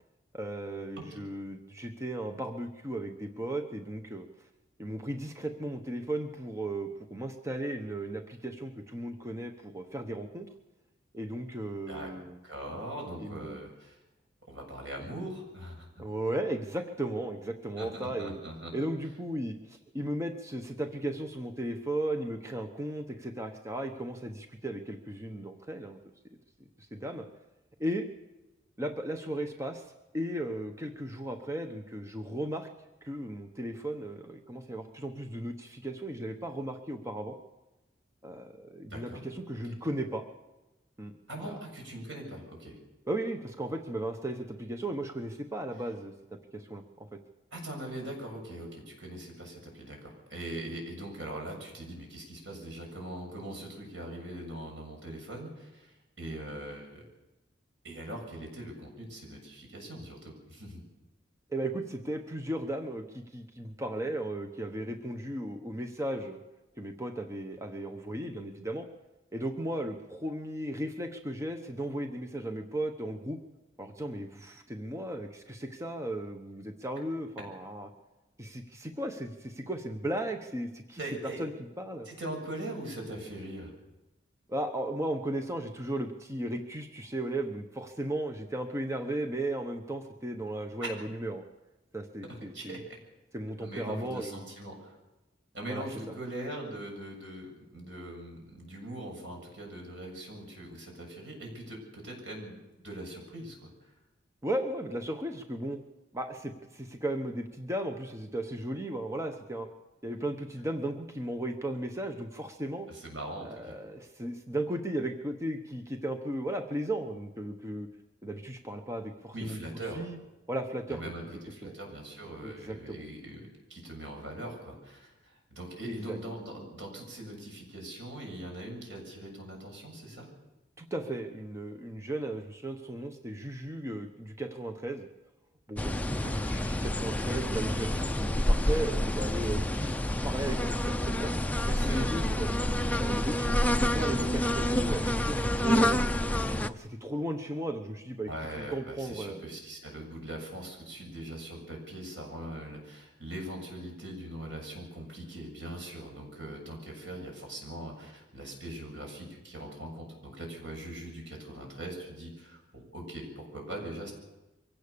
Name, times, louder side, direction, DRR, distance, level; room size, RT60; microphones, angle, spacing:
voice 1, 0.3-4.3 4.8-10.5 11.1-12.4 13.2-13.6 16.0-18.4 18.7-26.0 26.8-27.3 27.8-28.1 28.8-32.7 33.0-37.4 38.2-40.2 41.0-41.1 41.4-41.6 43.1-46.1 46.5-47.1 61.5-66.4 66.8-68.9 69.3-73.4 73.8-77.9 78.4-81.0 81.4-81.5 81.8-82.1 84.5-91.4 91.9-92.8 93.3-94.4 95.7-95.9 104.4-105.8 106.1-109.7 110.0-112.9 113.4-117.9 118.2-119.6 119.9-120.2 120.5-121.0 121.6-121.7 122.4-123.0 125.8-126.2 130.8-135.1 135.7-139.9 140.2-141.4 141.7-142.5 143.0-146.0 146.6-148.3 148.6-149.6, right 1 dB, 15° right, 5 dB, 1.1 m, -36 dB
voice 2, 12.4-14.0 14.5-15.9 17.8-18.9 38.9-39.3 39.6-39.9 41.3-42.8 47.5-57.0 57.8-60.8 81.0-81.5 82.0-83.7 90.8-90.9 92.3-93.0 93.6-94.9 95.5-102.5 102.8-103.7 112.9-113.8 119.3-120.1 120.9-130.3 136.2-136.5 141.7-142.1 148.3-164.1, right 1 dB, 75° right, 1 dB, 7.3 m, -41 dB
sound 1, 135.8-146.7, left 1 dB, 10° left, 0.6 m, -28 dB
24.0 x 16.5 x 7.0 m, 1.0 s
head